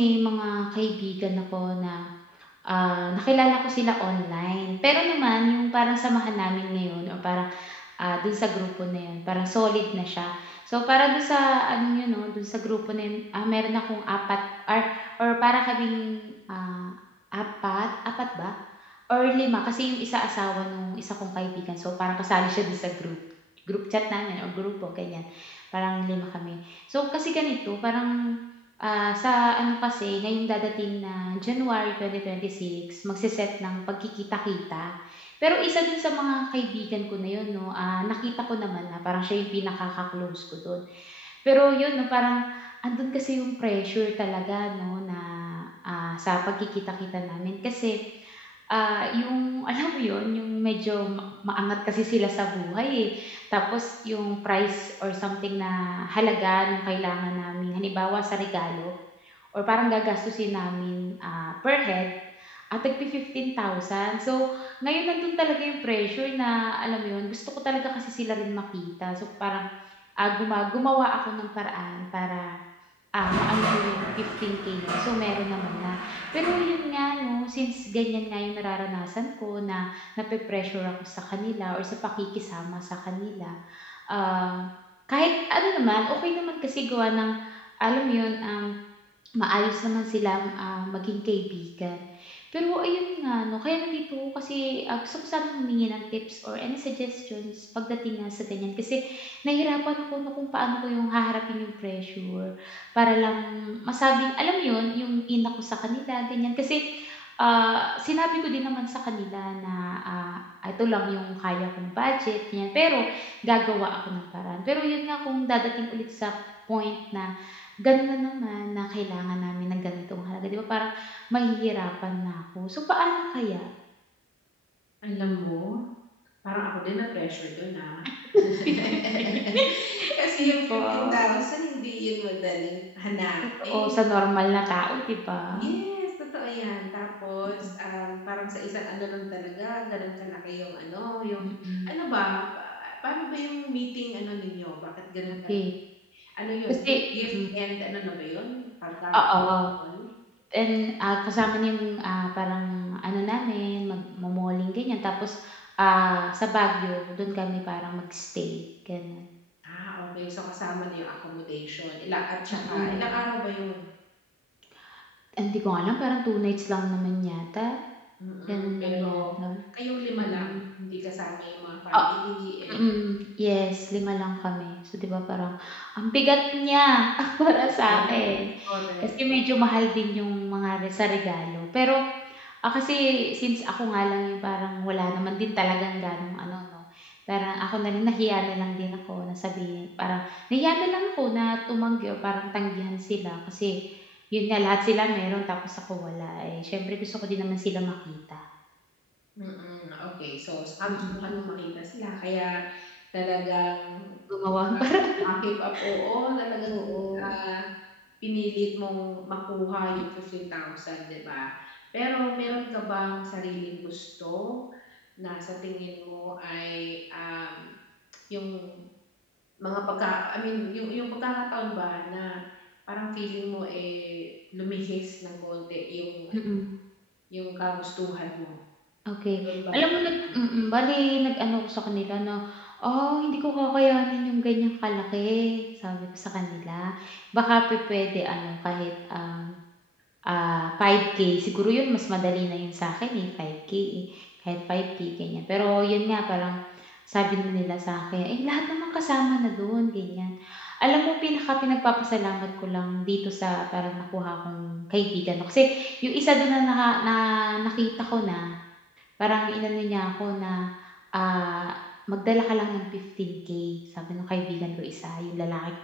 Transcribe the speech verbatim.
May mga kaibigan ako na, ah, nakilala ko sila online. Pero naman yung parang samahan namin ngayon or parang, ah, dun sa grupo na yun parang solid na siya. So, para dun sa ano yun 'no, dun sa grupo na yun, ah, meron akong apat or or para kaming, ah, apat, apat ba or lima kasi yung isa asawa nung isa kong kaibigan. So, parang kasali siya dun sa group group chat namin o grupo ganyan, parang lima kami. So, kasi ganito parang Ah, sa ano kasi, ngayong dadating na January twenty twenty-six, magse-set ng pagkikita-kita. Pero isa dun sa mga kaibigan ko na yun 'no, ah, nakita ko naman na parang siya yung pinakaka-close ko dun. Pero yun 'no, parang andun kasi yung pressure talaga 'no na, ah, sa pagkikita-kita namin kasi, ah, yung alam mo yun, yung medyo ma maangat kasi sila sa buhay, eh. Tapos yung price or something na halaga nung kailangan namin halimbawa sa regalo or parang gagastusin namin, ah, per head, ah, tagpi-fifteen thousand. So, ngayon nandun talaga yung pressure na alam mo yun, gusto ko talaga kasi sila rin makita. So, parang, ah, guma gumawa ako ng paraan para, ah, maano ko yung fifteen K na so meron naman na. Pero yun nga 'no, since ganyan nga yung nararanasan ko na nape-pressure ako sa kanila or sa pakikisama sa kanila, ah, kahit ano naman, okey naman kasi gawa ng alam mo yun, um, maayos naman silang, ah, maging kaibigan. Pero ayun nga 'no, kaya nandito ako kasi, ah, gusto ko sanang humingi ng tips or any suggestions pagdating nga sa ganyan. Kasi nahihirapan ako na kung paano ko yung haharapin yung pressure para lang masabing alam mo yun, yung ina ko sa kanila ganyan. Kasi, ah, sinabi ko din naman sa kanila na, ah, ito lang yung kaya kong budget ganyan, pero gagawa ako ng paraan. Pero yun nga kung dadating ulit sa point na gano'n na naman na kailangan namin ng ganitong halaga, 'di ba parang mahihirapan na ako. So, paano kaya? Alam mo, parang ako din na-pressure dun, ah. Kasi yung 'Di fifteen ba? thousand hindi yun madaling Totoo, hanapin. sa normal na tao, 'di ba? Yes, totoo yan. Tapos, Mm, um, parang sa isang ano lang talaga, gano'n kalaki yung ano, yung mm. ano ba, pa paano ba yung meeting ano ninyo? Bakit gano'n kalaki? Okey. Ano yun, Kasi gi gift mm, and ano na ba yun, pagkain oo. all? And, ah, kasama na yung, ah, parang ano namin, magmo-malling ganyan tapos, ah, sa Baguio dun kami parang mag-stay, gano'n. Ah, okey. So, kasama na yung accommodation, ilang at tsaka ilang Mm. araw ba yun? Hindi ko alam parang two nights lang naman yata, Mm, gano'n lang pero yata. kayong lima lang, Mm. hindi kasama yung mga Ah, family and mm, yes, lima lang kami. So, 'di ba parang ang bigat niya para sa'kin. yes, Kasi correct. medyo mahal din yung mga re sa regalo. Pero, ah, kasi since ako nga lang yung parang wala naman din talagang gaanong ano 'no, parang ako na rin nahiya na lang din ako na sabihin parang nahiya na lang ako na tumanggi or parang tanggihan sila kasi yun nga lahat sila meron tapos ako wala, eh, siyempre gusto ko din naman sila makita. Mm, okey. So, kagustuhan Mm. mong makita sila kaya talagang Gumawa ng paraan. makip up, oo, talagang, Oo. ah, pinilit mong makuha yung fifteen thousand, 'di ba? Pero meron ka bang sariling gusto na sa tingin mo ay, um, yung mga pagka I mean, yung yung pagkakataon ba na parang feeling mo, eh, lumihis ng konti yung ano, Mm. yung kagustuhan mo? Okey. Meron bang Alam mo nag mm, bale nag-ano ako sa kanila na, "Ah, hindi ko kakayanin yung ganyang kalaki," sabi ko sa kanila. "Baka pupuwede ano kahit, um, ah, five K." Siguro yun mas madali na yun sa'kin, eh, five K, eh, kahit five K ganyan. Pero yun nga parang sabi naman nila sa'kin, "Eh, lahat naman kasama na dun," ganyan. Alam mo pinaka pinagpapasalamat ko lang dito sa parang nakuha kong kaibigan 'no, kasi yung isa dun na naka na nakita ko na parang inano niya ako na, ah, "Magdala ka lang ng fifteen K," sabi nung kaibigan ko isa, yung lalaki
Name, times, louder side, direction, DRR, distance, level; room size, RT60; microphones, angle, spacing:
voice 1, 0.0-2.1 2.4-14.4 14.7-17.0 17.3-17.9 18.2-18.5 18.8-23.2 23.7-28.4 28.8-46.7 47.0-58.9 59.5-62.2 62.4-69.6 70.2-72.6 73.1-84.7 85.1-88.7 89.3-116.3 116.7-123.7 128.3-128.7 129.3-129.7 130.0-131.2 133.7-135.8 137.4-137.7 141.4-141.9 145.5-145.7 146.9-147.0 147.3-147.5 149.1-149.7 150.5-159.3 162.5-163.2 164.8-165.0 165.4-167.9 168.5-169.6 170.2-170.6 171.9-172.0 172.7-178.8 179.2-182.0 182.3-193.8 194.3-198.5 200.9-201.4 204.3-205.3 205.7-205.9 206.7-207.4 226.3-226.7 229.1-229.4 229.7-239.6 240.2-258.6 259.2-261.7 262.1-265.8, equal, 5° right, -1 dB, 0.4 m, -27 dB
sound 1, 73.2-77.1, right 1 dB, 55° right, 1.0 m, -30 dB
voice 2, 125.0-125.9 126.4-128.1 128.4-133.9 135.5-145.5 146.1-146.8 147.1-149.2 149.8-150.1 159.6-163.9 168.2-169.4 169.7-172.8 177.9-179.1 199.4-204.2 204.7-204.8 205.2-207.7 208.2-214.8 215.2-217.7 218.3-218.9 219.6-222.4 222.9-226.4 227.3-228.6 229.3-229.8, left 1 dB, 60° left, -2 dB, 0.6 m, -32 dB
3.1 x 2.9 x 3.5 m, 0.92 s
head